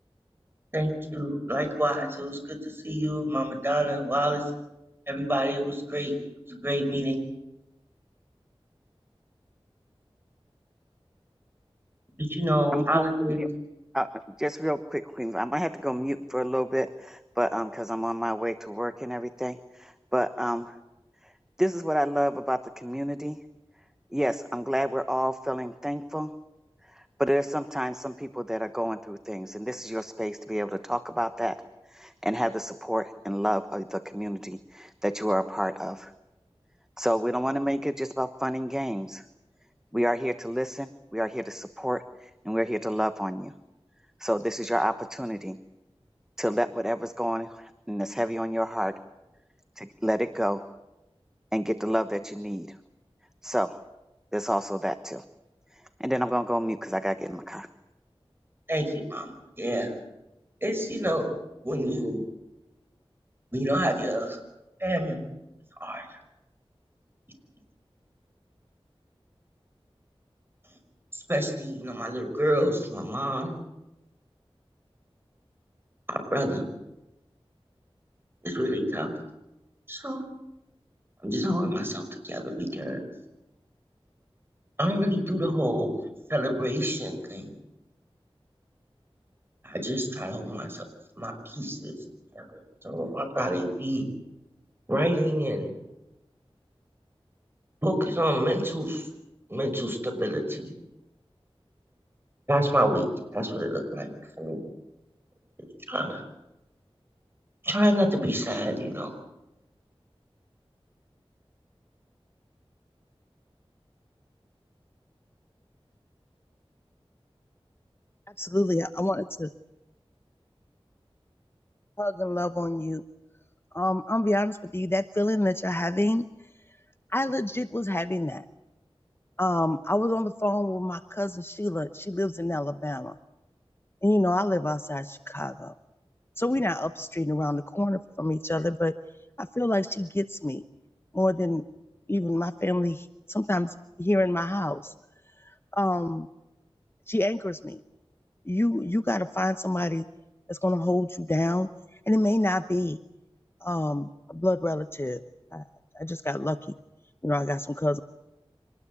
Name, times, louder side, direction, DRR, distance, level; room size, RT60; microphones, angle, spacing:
voice 1, 0.7-4.4 5.1-6.1 6.5-7.2 12.2-13.4 58.7-59.9 60.6-61.3 61.6-62.2 63.5-64.4 64.8-65.2 65.8-66.1 71.1-73.5 76.1-76.6 78.4-79.1 79.9-80.2 81.2-83.0 84.8-86.0 86.3-87.5 89.6-90.8 91.2-91.9 92.4-92.5 92.8-94.1 94.9-95.7 97.8-99.1 99.5-100.7 102.5-103.0 103.3-104.1 104.4-104.6 105.9-106.2 107.6-109.1, equal, 20° right, 5 dB, 5.8 m, -28 dB
voice 2, 12.7-13.5 13.9-20.7 21.2-21.3 21.6-23.4 24.1-26.3 26.9-31.6 31.9-36.1 37.0-39.2 39.9-43.5 44.2-45.6 46.4-49.0 49.8-50.6 51.5-52.8 53.4-53.7 54.3-55.2 55.7-57.7, equal, 5° right, 9 dB, 1.1 m, -29 dB
voice 3, 118.4-119.5 122.0-123.0 123.7-126.2 127.1-128.4 129.4-133.2 134.0-135.7 136.4-138.9 139.4-140.6 141.1-141.6 142.1-144.9 145.4-146.3 147.1-147.8 148.5-150.0 150.5-151.7 152.1-153.0 153.6-155.2 155.5-155.6 155.9-156.6 157.2-158.0, left 1 dB, 25° left, 10 dB, 0.8 m, -27 dB
26.0 x 19.5 x 8.4 m, 0.97 s
wide cardioid pair, 40°, 10 cm